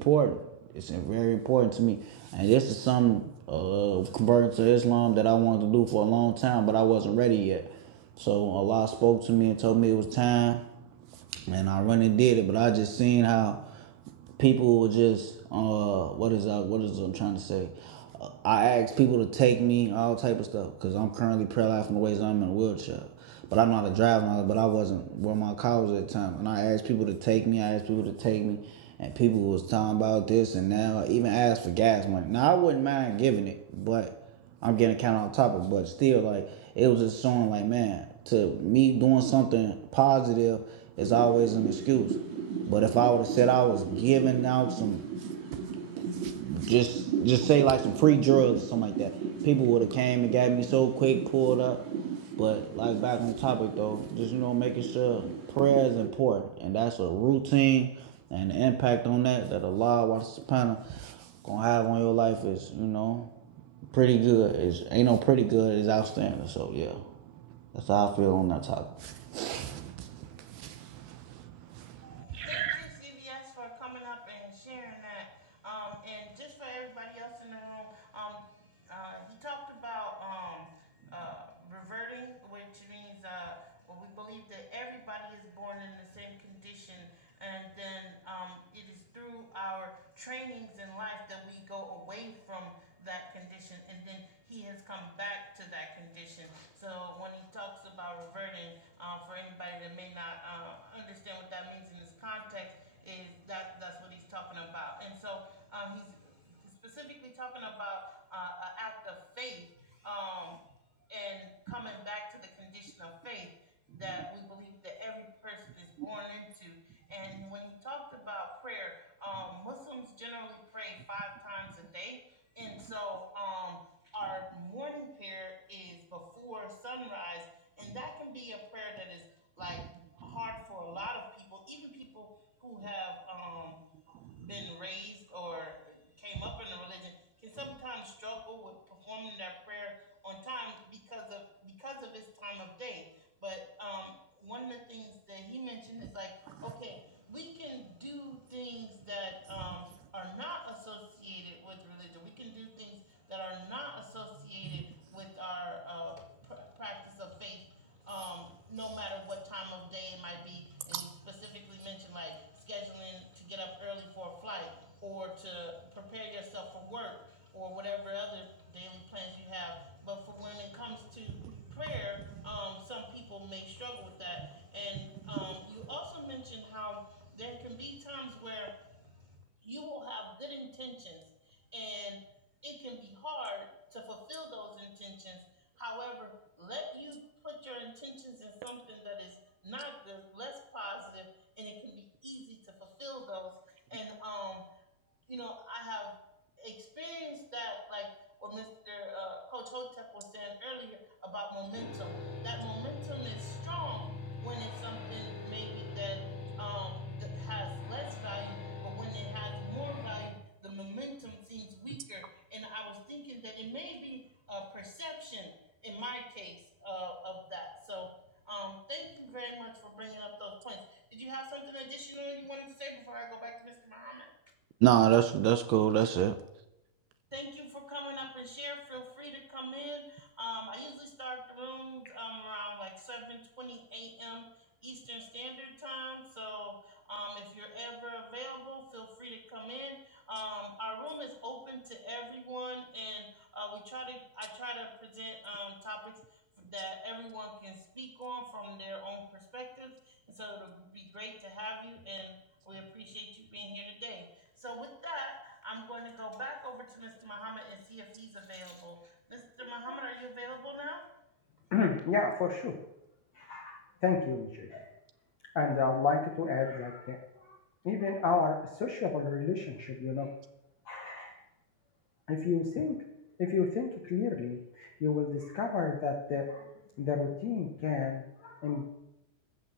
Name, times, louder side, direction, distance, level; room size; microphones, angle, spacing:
voice 1, 0.0-7.8 8.2-10.7 11.1-13.9 14.4-34.1 34.6-42.2 42.7-45.3 46.0-52.1 52.4-63.3 63.9-67.2 67.7-71.5 71.7-72.8 130.3-130.4 160.9-161.0 171.4-171.5 224.8-226.4, right 12 dB, 80° right, 2.6 m, -26 dB
sound 1, 41.0-56.1, right 6 dB, 45° right, 3.0 m, -35 dB
voice 2, 72.0-110.6 111.1-113.5 113.9-123.8 124.1-127.4 127.8-129.2 129.6-129.8 130.2-132.3 132.6-133.7 134.4-137.1 137.4-179.4 179.6-182.2 182.6-183.7 183.9-185.4 185.8-186.3 186.6-187.2 187.4-189.3 189.6-191.3 191.6-194.8 195.3-196.2 196.6-198.1 198.4-202.2 202.4-206.2 206.6-210.3 210.6-214.2 214.5-215.5 215.8-218.1 218.4-224.3 227.3-252.3 252.6-261.0, equal, 30° right, 0.8 m, -43 dB
sound 2, 201.8-210.3, left 3 dB, 70° left, 4.6 m, -42 dB
voice 3, 261.7-262.8 263.4-264.9 265.5-267.2 267.8-270.3 270.9-271.4 272.3-273.0 273.4-278.8, left 5 dB, 85° left, 1.5 m, -31 dB
14.5 x 12.0 x 7.1 m
omnidirectional pair, 5.3 m